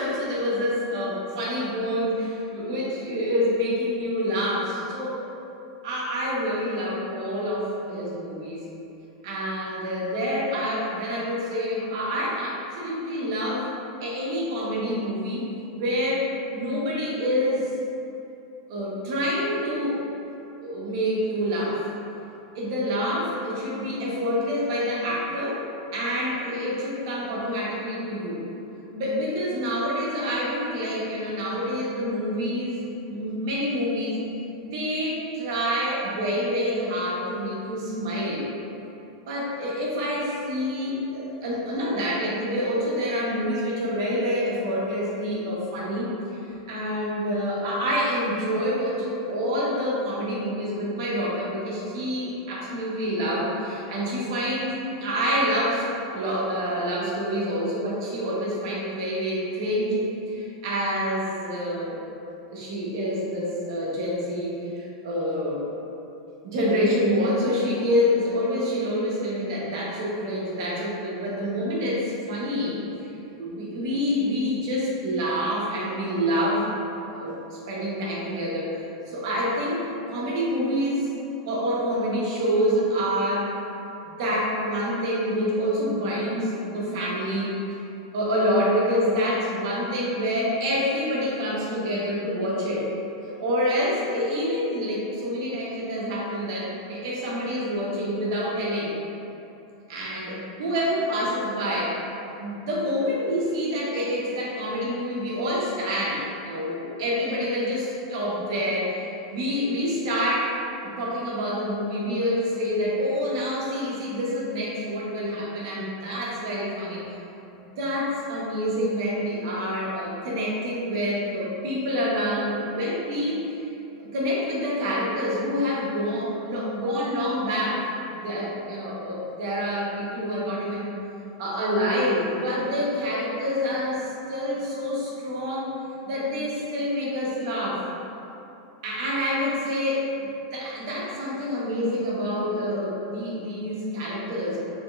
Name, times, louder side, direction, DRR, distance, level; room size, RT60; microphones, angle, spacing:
voice 1, 0.0-5.2 5.8-8.6 9.2-13.7 14.0-15.5 15.7-16.3 16.5-17.6 18.7-20.0 20.6-21.9 22.5-25.6 25.9-28.4 28.9-34.2 34.5-38.4 39.3-46.1 46.7-54.7 55.0-55.8 56.1-62.0 62.5-65.7 66.4-72.8 73.4-76.7 77.1-78.7 79.1-81.1 81.4-83.5 84.2-87.5 88.1-92.8 93.4-98.9 99.9-102.0 102.4-110.5 110.8-117.0 117.8-123.6 124.0-130.9 131.4-135.7 136.0-137.8 138.8-144.6, equal, 60° right, -5 dB, 1.2 m, -27 dB
5.1 x 3.7 x 2.5 m, 2.8 s
supercardioid pair, 165°, 3 cm